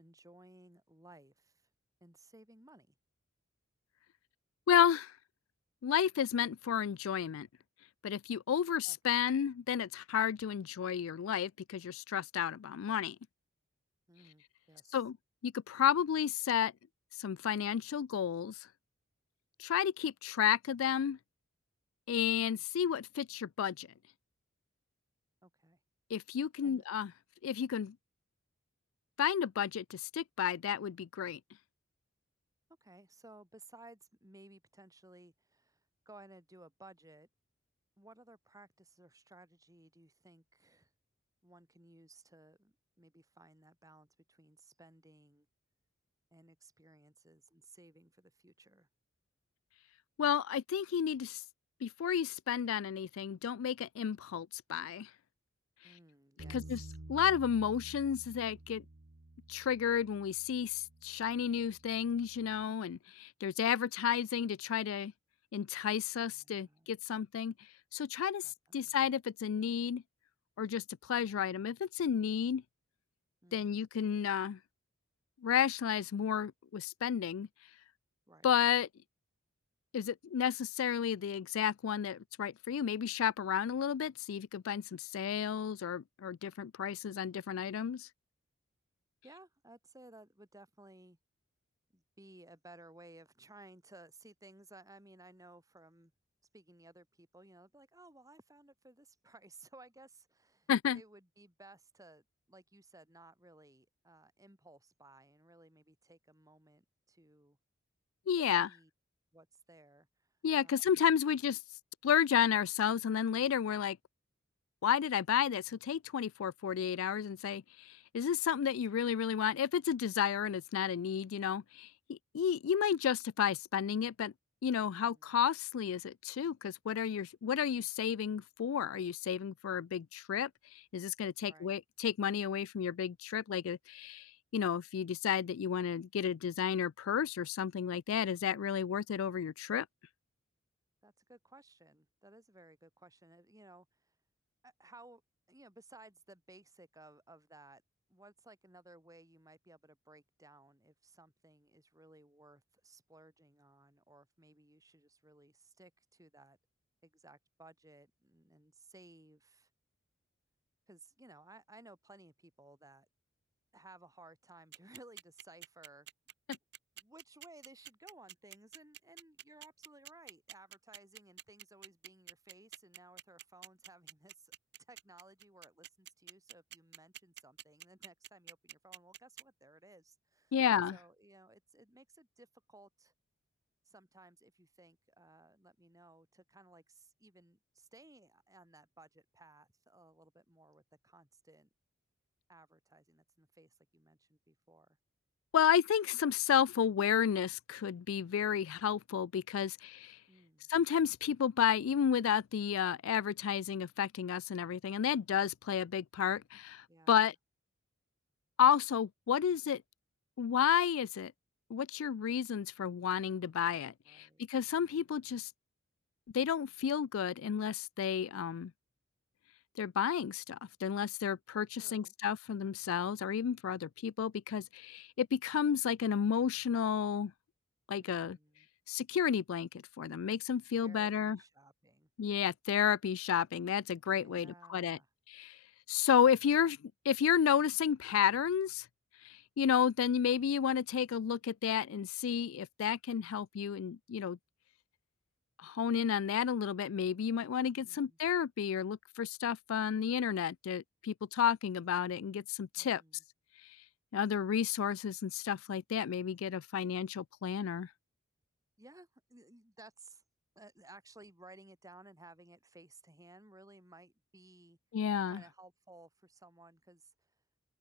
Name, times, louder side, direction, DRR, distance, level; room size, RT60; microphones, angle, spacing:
voice 1, 0.0-1.7 2.0-2.9 8.8-9.2 14.1-15.0 22.5-22.6 25.4-25.8 26.6-26.8 32.8-37.3 38.0-40.9 41.4-45.5 46.3-48.9 55.8-56.9 66.2-66.9 68.4-68.9 73.4-73.7 78.3-78.5 89.2-91.2 91.9-96.1 96.5-107.6 108.6-108.9 109.3-110.3 110.6-110.8 124.9-125.3 131.4-131.8 141.0-144.1 144.6-145.2 145.5-147.8 148.1-156.6 157.0-159.7 160.9-163.1 163.7-166.1 167.0-174.5 174.9-180.6 180.9-183.1 183.8-191.7 192.5-195.0 199.5-199.6 200.3-200.7 206.9-207.3 214.0-214.4 221.7-222.1 228.0-228.7 230.8-232.1 234.1-235.1 247.7-248.2 252.7-253.2 258.8-260.2 260.5-264.8 265.2-267.3, right 2 dB, 15° right, 3.4 m, -59 dB
voice 2, 4.7-5.1 5.8-7.5 8.0-13.2 14.9-15.2 15.4-16.7 17.2-18.6 19.6-21.2 22.1-23.9 26.1-27.1 27.4-27.9 29.2-31.4 50.2-51.4 51.8-55.1 56.5-56.8 57.1-58.8 59.5-65.1 65.5-67.5 67.9-68.4 68.7-70.0 70.6-72.6 73.5-74.6 75.4-77.5 78.4-78.9 79.9-88.1 100.7-101.0 108.3-108.7 110.4-111.6 112.0-114.0 114.8-124.3 124.6-130.5 130.9-139.9 180.5-181.0 195.5-200.2 200.7-207.3 208.6-209.8 210.4-211.3 211.7-215.5 216.3-218.7 219.8-227.3 227.9-228.4 228.9-229.7 230.0-231.4 232.2-235.0 235.3-235.6 235.9-236.8 237.1-238.9 239.2-244.4 245.6-253.0 254.1-257.9 264.9-265.4, left 8 dB, 85° left, 0.4 m, -32 dB
Bass guitar, 56.4-62.6, right 2 dB, 75° right, 1.4 m, -52 dB
sound 1, 164.7-179.4, right 12 dB, 55° right, 4.4 m, -49 dB
open air
head